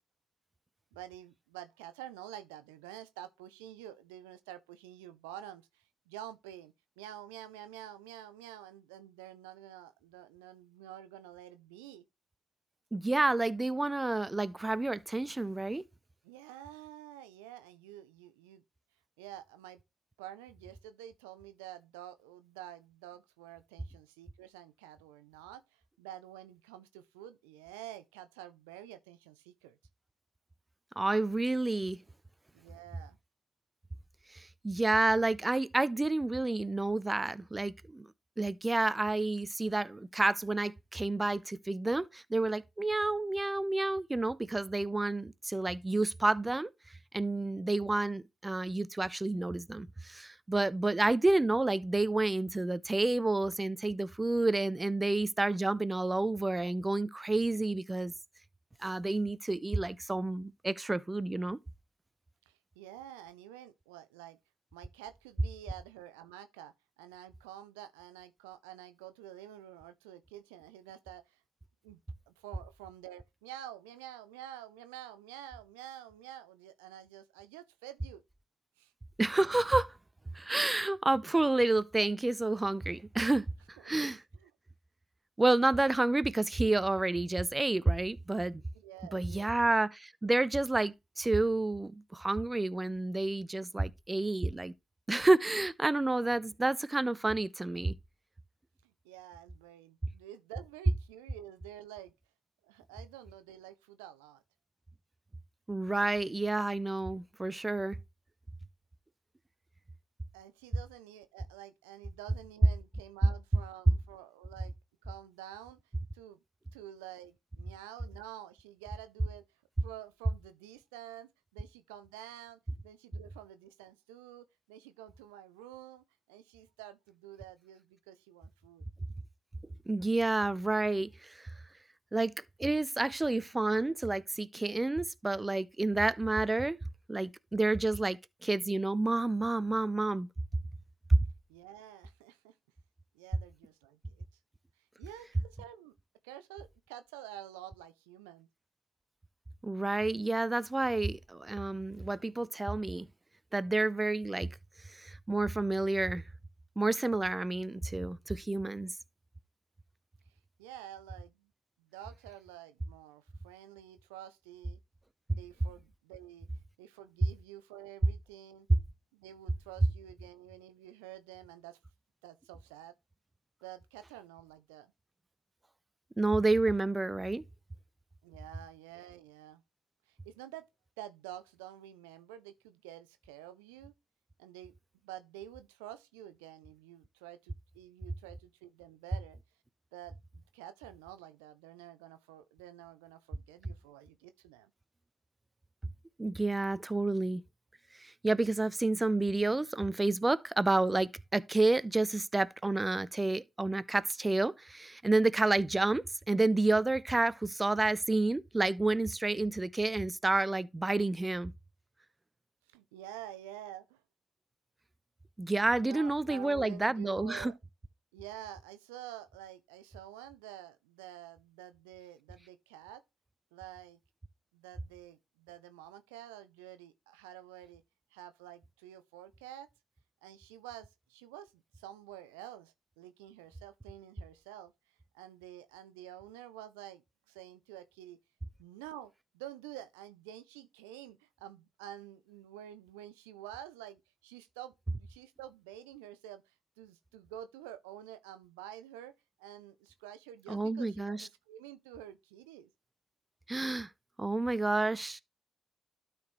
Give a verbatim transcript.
But if but cats are not like that. They're gonna stop pushing you. They're gonna start pushing your bottoms, jumping, meow meow meow meow meow meow, and, and they're not gonna they're not, not gonna let it be. Yeah, like they wanna like grab your attention, right? Yeah, yeah, and you you you yeah. My partner yesterday told me that dog that dogs were attention seekers and cats were not. But when it comes to food, yeah, cats are very attention seekers. I really, Yeah. yeah, like I I didn't really know that. Like like yeah, I see that cats when I came by to feed them, they were like meow meow meow, you know, because they want to like you spot them and they want uh, you to actually notice them. But but I didn't know like they went into the tables and take the food and and they start jumping all over and going crazy because uh, they need to eat like some extra food, you know. Yeah, and even what like my cat could be at her hamaca, and I come that and I come and I go to the living room or to the kitchen, and he's gonna start for from there meow meow meow meow meow meow meow meow meow, and I just I just fed you. Oh, poor little thing. He's so hungry. Well, not that hungry because he already just ate, right? But Yeah, but yeah, yeah, they're just like too hungry when they just like ate. Like I don't know. That's that's kind of funny to me. yeah. It's very it's, that's very curious. They're like I don't know. They like food a lot. Right? Yeah, I know for sure. And she doesn't e- uh, like and it doesn't even came out from for like come down to to like meow. No, she gotta do it from from the distance, then she come down, then she do it from the distance too, then she come to my room and she start to do that just because she want food. Yeah, right. Like it is actually fun to like see kittens, but like in that matter, like they're just like kids, you know, mom, mom, mom, mom. Yeah. Yeah, they're just like kids. Yeah, cats are cats are, cats are a lot like humans. Right? Yeah, that's why um what people tell me that they're very like more familiar, more similar, I mean, to to humans. Yeah, like dogs are like more friendly, trusty. They for they they forgive you for everything. They will trust you again even if you hurt them, and that's that's so sad. But cats are not like that. No, they remember, right? Yeah, yeah, yeah. It's not that that dogs don't remember. They could get scared of you, and they but they would trust you again if you try to if you try to treat them better. But cats are not like that. They're never gonna for they're never gonna forget you for what you did to them. Yeah, totally. Yeah, because I've seen some videos on Facebook about like a kid just stepped on a ta- on a cat's tail, and then the cat like jumps, and then the other cat who saw that scene like went in straight into the kid and started like biting him. Yeah, yeah. Yeah, I didn't No, know they were now like when that you though. were, yeah, I saw like I saw one that that that the that the cat like that the that the mama cat already had already have like three or four cats, and she was she was somewhere else licking herself, cleaning herself, and the and the owner was like saying to a kitty, "No, don't do that." And then she came, um, and when when she was like she stopped she stopped baiting herself to to go to her owner and bite her and scratch her just Oh my because she was gosh. screaming to her kitties. Oh my gosh.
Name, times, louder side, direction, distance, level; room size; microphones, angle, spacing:
voice 1, 0.9-12.0 16.2-18.6 19.2-19.8 20.2-29.8 32.5-33.2 62.5-64.4 64.7-71.4 71.8-72.0 72.3-78.2 78.8-78.9 83.8-84.0 84.3-84.5 88.7-89.8 98.8-102.1 102.6-104.4 110.3-114.7 115.0-115.8 116.1-116.4 116.7-119.4 119.8-128.8 141.5-142.5 143.1-144.2 145.0-145.9 146.2-148.5 160.6-161.5 161.8-164.8 165.3-166.5 166.8-168.7 169.1-171.8 172.2-172.9 173.6-174.9 178.2-179.6 180.1-180.7 181.0-183.9 184.4-184.7 185.0-189.4 189.9-194.7 212.7-214.0 215.8-217.6 218.1-223.0 223.5-224.0 224.5-227.8 228.1-229.7 230.2-234.7 235.1-237.0 237.3-238.2 238.6-252.7, right 12 dB, 90° right, 0.4 m, -49 dB
voice 2, 12.9-15.8 31.0-32.0 34.3-38.1 38.4-46.7 47.1-58.1 58.8-61.6 79.2-79.9 80.3-83.5 83.8-84.2 85.4-88.6 89.1-94.7 95.1-98.0 105.7-108.0 129.9-131.5 132.1-132.3 132.6-136.8 137.1-140.3 141.1-141.2 149.6-153.1 153.5-154.5 154.9-156.2 156.8-158.9 176.2-177.4 196.2-197.4 198.0-211.5 215.4-217.5 250.5-251.2 253.5-253.9 254.2-255.2, right 2 dB, 25° right, 0.6 m, -30 dB
12.0 x 4.3 x 3.1 m
hypercardioid pair, 45°, 0 cm